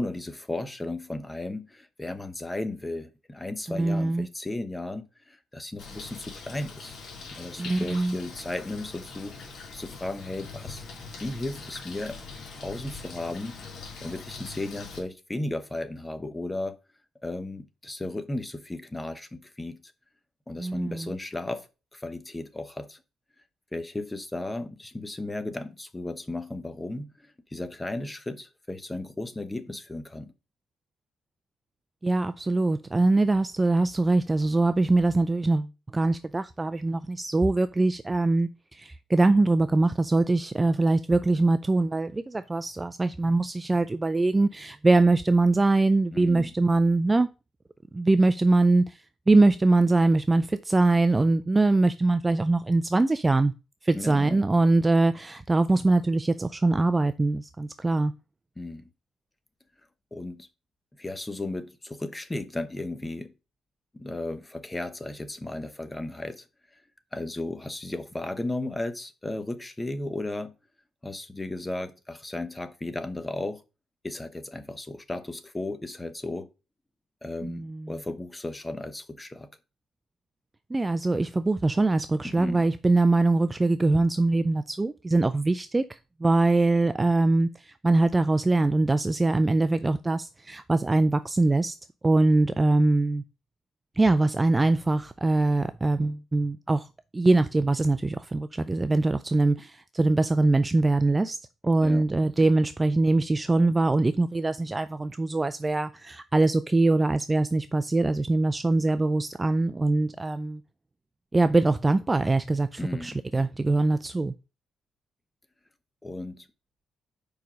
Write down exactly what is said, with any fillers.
Und diese Vorstellung von einem, wer man sein will in ein, zwei Jahren, Mhm. vielleicht zehn Jahren, dass sie noch 'n bisschen zu klein ist. Ja, dass du vielleicht dir Mhm. die Zeit nimmst dazu, dich zu fragen: „Hey, was wie hilft es mir, Pausen zu haben, damit ich in zehn Jahren vielleicht weniger Falten habe oder, ähm, dass der Rücken nicht so viel knarscht und quiekt und dass man 'n besseren Mhm. Schlafqualität auch hat?“ Vielleicht hilft es da, sich 'n bisschen mehr Gedanken drüber zu machen, warum dieser kleine Schritt vielleicht zu einem großen Ergebnis führen kann. Ja, absolut. Äh, ne, da hast du da hast du recht. Also, so habe ich mir das natürlich noch gar nicht gedacht. Da habe ich mir noch nicht so wirklich, ähm, Gedanken drüber gemacht. Das sollte ich, äh, vielleicht wirklich mal tun, weil, wie gesagt, du hast du hast recht, man muss sich halt überlegen, wer möchte man sein? Wie Mhm. möchte man ne, wie möchte man wie möchte man sein? Möchte man fit sein und, ne, möchte man vielleicht auch noch in zwanzig Jahren fit sein? Genau. Und, äh, darauf muss man natürlich jetzt auch schon arbeiten, ist ganz klar. Mhm. Und wie hast du so mit so Rückschlägen dann irgendwie, äh, verkehrt, sage ich jetzt mal, in der Vergangenheit? Also, hast du sie auch wahrgenommen als, äh, Rückschläge oder hast du dir gesagt: „Ach, ist ja ein Tag wie jeder andere auch, ist halt jetzt einfach so. Status quo ist halt so“, ähm, oder Mhm. verbuchst du das schon als Rückschlag? Ne, also, ich verbuche das schon als Rückschlag, Mhm. weil ich bin der Meinung, Rückschläge gehören zum Leben dazu. Die sind auch wichtig, weil, ähm, man halt daraus lernt. Und das ist ja im Endeffekt auch das, was einen wachsen lässt und, ähm, ja, was einen einfach, äh, ähm, auch je nachdem, was es natürlich auch für 'n Rückschlag ist, eventuell auch zu 'nem zu 'nem besseren Menschen werden lässt. Ja. Und, äh, dementsprechend nehme ich die schon wahr und ignoriere das nicht einfach und tue so, als wäre alles okay oder als wäre es nicht passiert. Also, ich nehme das schon sehr bewusst an und, ähm, ja, bin auch dankbar, ehrlich gesagt, für Mhm. Rückschläge. Die gehören dazu. Und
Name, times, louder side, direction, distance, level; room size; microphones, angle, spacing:
voice 1, 0.0-7.0 7.3-9.3 9.7-10.8 11.2-12.2 12.5-13.6 14.0-16.8 17.2-19.8 20.5-21.7 21.9-23.0 23.7-30.3 46.1-46.5 53.9-54.5 58.6-58.9 60.1-60.5 60.9-63.3 63.9-66.5 67.1-70.5 71.0-73.6 74.0-76.5 77.2-79.5 82.2-82.6 101.8-102.1 112.8-113.2 116.0-116.5, left 2 dB, 10° left, 0.9 m, -35 dB
voice 2, 3.7-4.3 7.6-8.2 20.6-21.1 32.0-47.3 47.9-49.0 49.3-53.5 53.8-58.1 77.4-77.9 80.7-91.7 92.0-93.2 94.0-96.9 97.1-101.4 101.6-110.6 111.3-114.3, right 2 dB, 15° right, 0.3 m, -23 dB
Bird, 5.8-15.0, left 4 dB, 60° left, 2.7 m, -42 dB
5.2 x 4.7 x 6.1 m
cardioid pair, 130°, 0 cm